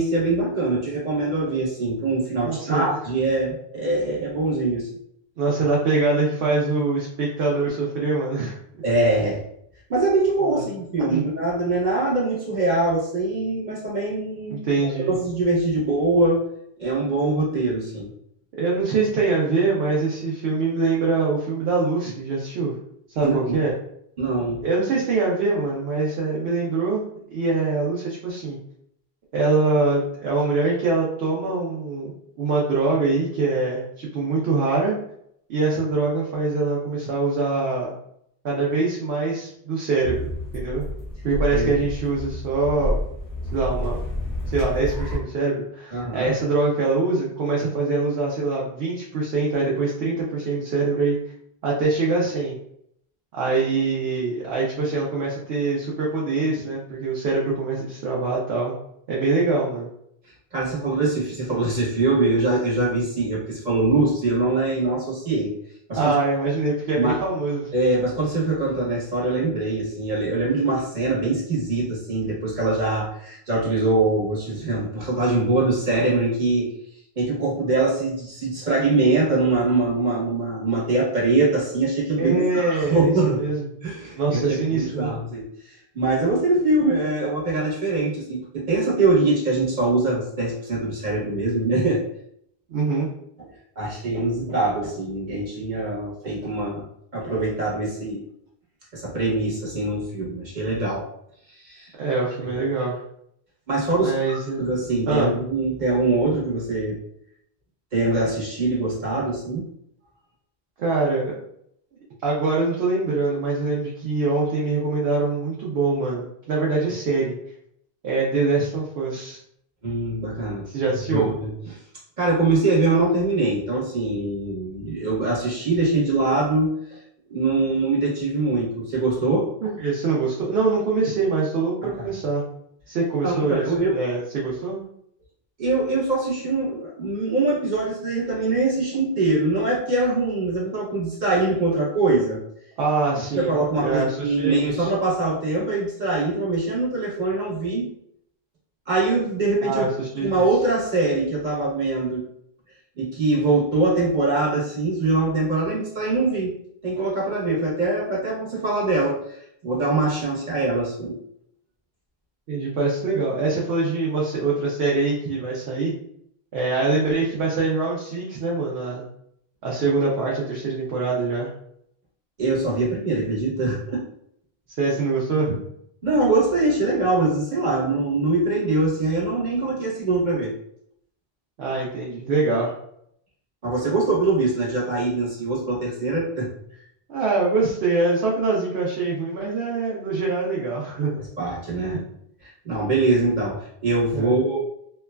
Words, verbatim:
Isso é bem bacana, eu te recomendo a ver, assim, para um final de Nossa, tarde, é, é, é bonzinho, assim. nossa, na pegada que faz o espectador sofrer, mano. É, mas é bem de boa, assim, o filme, não é nada, não é nada muito surreal, assim, mas também dá pra Entendi. se divertir de boa, é um bom roteiro, assim. Eu não sei se tem a ver, mas esse filme me lembra o filme da Lucy, já assistiu? Sabe qual que Não, é? não. Eu não sei se tem a ver, mano, mas é, me lembrou. E é, a Lucy é tipo assim, ela é uma mulher que ela toma um- uma droga aí que é tipo muito rara, e essa droga faz ela começar a usar cada vez mais do cérebro, entendeu? Porque parece que a gente usa só, sei lá, uma, sei lá, dez por cento do cérebro. Aí Aham. essa droga que ela usa começa a fazer ela usar, sei lá, vinte por cento, aí depois trinta por cento do cérebro aí, até chegar a cem. Aí, aí, tipo assim, ela começa a ter superpoderes, né? Porque o cérebro começa a destravar e tal. É bem legal, mano. Cara, você falou desse, você falou desse filme, eu já, eu já vi sim, é porque você falou Lucy, eu não, le- não associei. Mas quando, Ah, imaginei, porque é bem ma- famoso. é, mas quando você foi contando a história, eu lembrei, assim, eu, le- eu lembro de uma cena bem esquisita, assim, depois que ela já, já utilizou, utilizou uma porcentagem boa do cérebro, em que, em que o corpo dela se, se desfragmenta numa, numa, numa, numa, numa teia preta, assim, achei aquilo bem É, isso bizarro. mesmo. Eu Nossa, é achei aquilo sinistro, né? bizarro, assim. Mas eu gostei do filme, é uma pegada diferente, assim, porque tem essa teoria de que a gente só usa dez por cento do cérebro mesmo, né? Uhum. Achei inusitado, assim, ninguém tinha feito uma, aproveitado esse, essa premissa, assim, num filme, achei legal. É, o filme é legal. Mas fora os Mas. clássicos, assim, tem Ah, algum, tem algum outro que você tenha assistido e gostado, assim? cara, agora eu não tô lembrando, mas eu lembro que ontem me recomendaram um muito bom, mano. Que na verdade é série. É The Last of Us. Hum, bacana. Você já assistiu? Eu, cara, eu comecei a ver, mas não terminei, então, assim, eu assisti, deixei de lado, não, não me detive muito. Você gostou? Por quê? Você não gostou? Não, não comecei, mas tô louco pra Ah, tá. começar. Você Não, começou? então, eu, eu, É, você gostou? Eu, eu só assisti um, um episódio, esse daí eu também nem assisti inteiro. Não é porque era ruim, mas é porque eu tava com- distraído com outra coisa. Ah, Você sim. coloca uma coisa É, sou aqui no cheio meio só disso. para passar o tempo, aí distraí, tava mexendo no telefone, não vi. Aí, de repente, Ah, eu sou vi cheio uma disso. outra série que eu tava vendo e que voltou a temporada, assim, surgiu uma temporada, e me distraí e não vi. Tem que colocar para ver. Foi até, foi até bom você falar dela. Vou dar uma chance a ela, assim. Entendi, parece legal. É, você falou de uma sé- outra série aí que vai sair. É, aí eu lembrei que vai sair Round Six, né, mano? A, a segunda parte, a terceira temporada já. Eu só vi a primeira, acredita? Você, você não gostou? Não, eu gostei, achei legal, mas sei lá, não, não me prendeu, assim. Aí eu não, nem coloquei a segunda para ver. Ah, entendi. Legal. Mas você gostou, pelo visto, né? Que já tá aí ansioso pela terceira. Ah, eu gostei. É só o finalzinho que eu achei ruim, mas é, no geral é legal. Faz parte, né? Não, beleza, então. Eu É. vou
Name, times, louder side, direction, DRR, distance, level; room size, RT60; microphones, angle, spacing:
voice 1, 0.0-4.9 8.8-9.4 9.9-14.6 15.1-16.4 16.8-18.1 23.2-23.6 24.2-24.6 41.5-41.7 45.9-46.3 60.5-65.5 65.9-66.1 67.0-67.2 67.7-76.7 77.2-83.4 83.8-92.0 93.8-96.8 97.1-98.2 98.9-101.1 101.5-101.9 103.7-107.0 107.9-109.6 119.8-120.7 121.1-121.8 122.2-127.0 127.3-129.5 131.8-132.1 133.2-134.0 135.6-142.4 143.3-147.9 148.9-149.9 150.2-152.2 153.0-156.5 156.8-159.4 159.6-161.2 172.4-174.0 176.0-180.5 183.6-186.5 191.4-192.0 192.6-194.6, right 2 dB, 50° right, -5 dB, 1.0 m, -23 dB
voice 2, 2.4-3.0 5.4-8.6 10.4-10.6 11.1-11.2 14.5-15.1 18.6-22.8 23.1-23.7 24.6-27.0 27.3-28.6 29.3-32.1 32.4-35.0 35.5-37.9 38.4-40.8 41.2-43.0 43.5-44.0 44.5-51.2 51.6-52.6 53.3-58.7 59.1-59.9 66.0-67.7 82.2-83.7 84.1-85.1 92.7-93.1 102.0-103.0 104.0-104.6 105.1-105.3 110.8-111.4 112.2-117.3 118.0-119.4 120.7-121.3 129.6-132.4 132.9-133.6 133.9-134.8 142.8-144.9 149.6-150.4 162.5-165.9 166.5-169.1 169.6-171.5 174.8-175.6 181.6-182.7 187.1-191.1 191.8-192.0 194.1-194.3, right 3 dB, 75° right, -4 dB, 0.8 m, -24 dB
sound 1, 40.0-45.2, left 1 dB, ahead, 0.5 m, -29 dB
3.0 x 2.2 x 2.2 m, 0.72 s
omnidirectional pair, 1.1 m